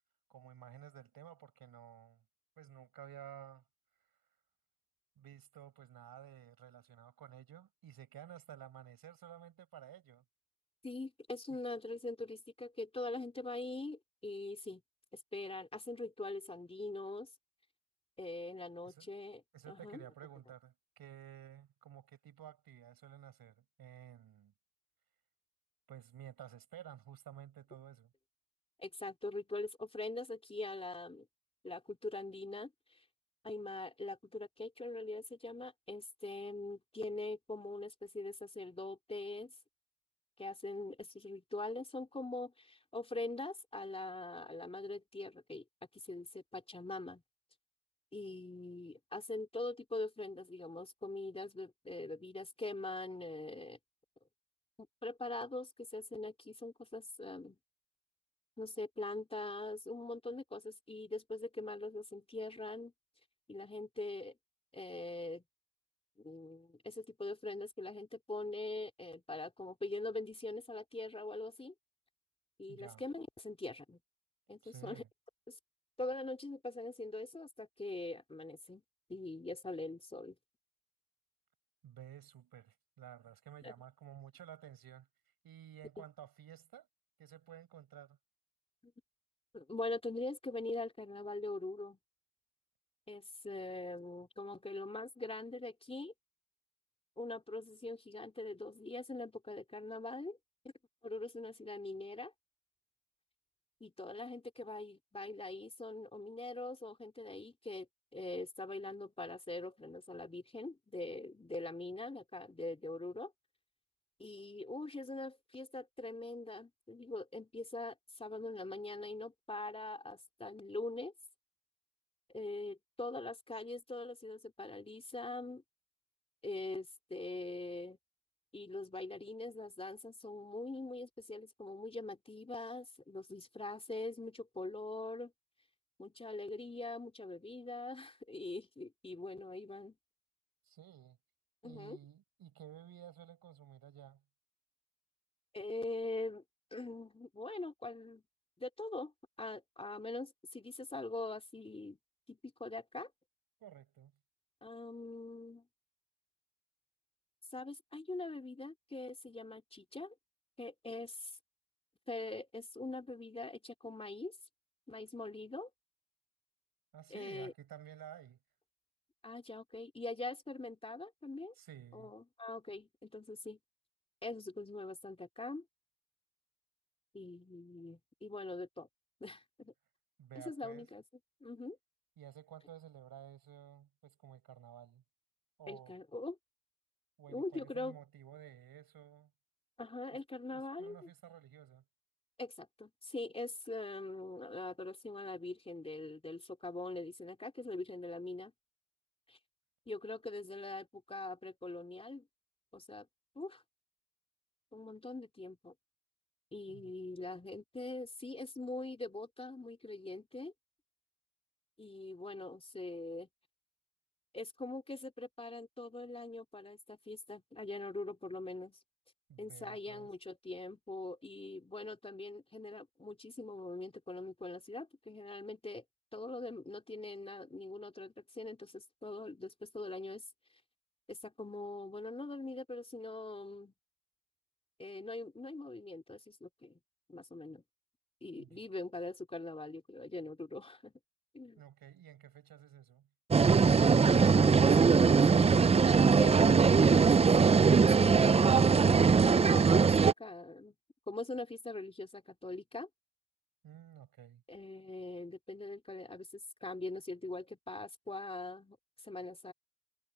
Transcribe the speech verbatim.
como imágenes del tema porque no, pues nunca había visto pues nada de relacionado con ello y se quedan hasta el amanecer solamente para ello. Sí, es Y una atracción turística que toda la gente va ahí y sí, esperan, hacen rituales andinos eh, en la eso, noche. eso te Ajá. quería preguntar, ¿qué, como qué tipo de actividades suelen hacer en, pues mientras esperan justamente todo eso? Exacto, rituales, ofrendas aquí a la, la cultura andina. Aymar, la cultura quechua en realidad se llama, este, mm, tiene como una especie de sacerdotes que hacen estos rituales, son como ofrendas a la, a la madre tierra, que aquí se dice Pachamama, y hacen todo tipo de ofrendas, digamos, comidas, be- eh, bebidas, queman, eh, preparados que se hacen aquí, son cosas, am, no sé, plantas, un montón de cosas, y después de quemarlos los entierran y la gente, eh, mm, ese tipo de ofrendas que la gente pone eh, para como pidiendo bendiciones a la tierra o algo así, y las Ya, queman y las entierran. Entonces son, sí. entonces, toda la noche se pasan haciendo eso hasta que amanece y ya sale el sol. Ve súper. La verdad es que me llama como mucho la atención. Y en cuanto a fiesta, ¿qué se puede encontrar? Bueno, tendrías que venir al carnaval de Oruro. Es eh, como que lo más grande de aquí, una procesión gigante de dos días en la época de carnaval. Oruro es una ciudad minera y toda la gente que bai- baila ahí son o mineros o gente de ahí que eh, está bailando para hacer ofrendas a la Virgen de, de la mina de acá, de, de Oruro. Y uy, es una fiesta tremenda. Te digo, empieza sábado en la mañana y no para hasta el lunes. Eh, todas las calles, toda la ciudad se paralizan. Este, y los bailarines, las danzas son muy, muy especiales, como muy llamativas. Los disfraces, mucho color, mucha alegría, mucha bebida. Y, y bueno, ahí van. Sí. Ujú. ¿Y, y qué bebidas suelen consumir allá? Eh, bueno, cual, de todo, a, a menos si dices algo así típico de acá. Correcto. am, ¿Sabes? Hay una bebida que se llama chicha, que es, que es una bebida hecha con maíz, maíz molido. Ah, sí, eh, aquí también la hay. ah, ya, ok. ¿Y allá es fermentada también? Sí. Oh, ah, ok. Entonces sí, eso se consume bastante acá y, y bueno, de todo. Esa Vea es la pues. única. Sí. Ujú. ¿Y hace cuánto se celebra eso, pues como el carnaval? El O, car- oh, o el, uh, ¿cuál yo es el creo, motivo de eso? ajá, Es, el es carnaval, por una fiesta religiosa. exacto. Sí, es em, la adoración a la Virgen del, del Socavón, le dicen acá, que es la Virgen de la Mina. Yo creo que desde la época precolonial, o sea, uf, un montón de tiempo. Mm. Y la gente sí es muy devota, muy creyente, y bueno, se, es como que se preparan todo el año para esta fiesta, allá en Oruro por lo menos. Vea Ensayan pues. mucho tiempo y bueno, también genera muchísimo movimiento económico en la ciudad, porque generalmente todo lo de no tiene na- ninguna otra atracción, entonces todo, después todo el año es, está como, bueno, no dormida, pero sino eh, no hay, no hay movimiento, eso es lo que más o menos. Y y- viven para su carnaval, yo creo, allá en Oruro. Ok, ¿y en qué fechas es eso? Es en diciembre, diciembre, época, como es una fiesta religiosa católica, Mm, ok. eh, depende del calendario, a veces cambia, ¿no es cierto? Igual que Pascua, Semana Santa.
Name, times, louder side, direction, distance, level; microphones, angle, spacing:
voice 1, 0.3-2.2 2.6-3.6 5.2-10.2 18.8-19.1 19.5-24.5 25.9-28.1 72.7-73.0 74.6-75.1 81.8-85.1 85.4-86.9 87.2-88.2 140.7-141.2 141.6-144.2 153.6-154.1 166.9-168.4 171.6-172.1 180.2-180.9 182.2-185.0 185.6-185.9 187.2-189.3 190.5-191.8 206.7-206.9 219.3-220.1 238.4-238.6 241.6-243.1 253.6-254.4, right 11 dB, 80° right, 7.5 m, -53 dB
voice 2, 10.8-14.8 15.3-17.3 18.2-20.0 28.8-31.3 31.6-32.7 33.4-39.5 40.4-45.6 46.0-47.2 48.1-53.8 54.8-57.6 58.6-62.9 63.5-64.3 64.7-65.4 66.2-71.7 72.6-74.0 74.5-75.0 75.5-75.6 76.0-78.8 79.1-80.4 83.6-83.7 86.0-86.1 88.8-88.9 89.5-92.0 93.1-96.1 97.2-100.4 101.0-102.3 103.8-107.9 108.1-113.3 114.2-121.1 122.3-125.6 126.4-128.0 128.5-135.3 136.0-139.9 141.6-142.0 145.5-146.4 146.7-148.2 148.6-149.1 149.4-152.0 152.3-153.1 154.6-155.7 157.5-160.1 160.6-161.3 162.1-164.3 164.9-165.7 167.1-167.5 169.2-171.5 171.9-173.6 174.2-175.6 177.1-178.9 179.2-179.7 180.4-181.0 181.4-181.8 185.7-186.4 187.3-188.0 189.8-191.1 192.4-198.5 199.3-199.4 199.9-202.3 202.7-203.1 203.3-203.6 204.7-205.7 206.5-210.5 211.8-213.3 214.3-218.8 219.4-225.8 226.1-230.2 231.1-233.7 234.8-236.8 237.1-237.6 238.2-240.9 241.3-241.6 244.1-245.7 246.0-246.6 246.9-250.8 251.1-252.9 254.5-259.5, left 2 dB, 15° left, 3.3 m, -43 dB
sound 1, 243.3-250.1, right 5 dB, 20° right, 0.3 m, -22 dB
cardioid pair, 135°, 36 cm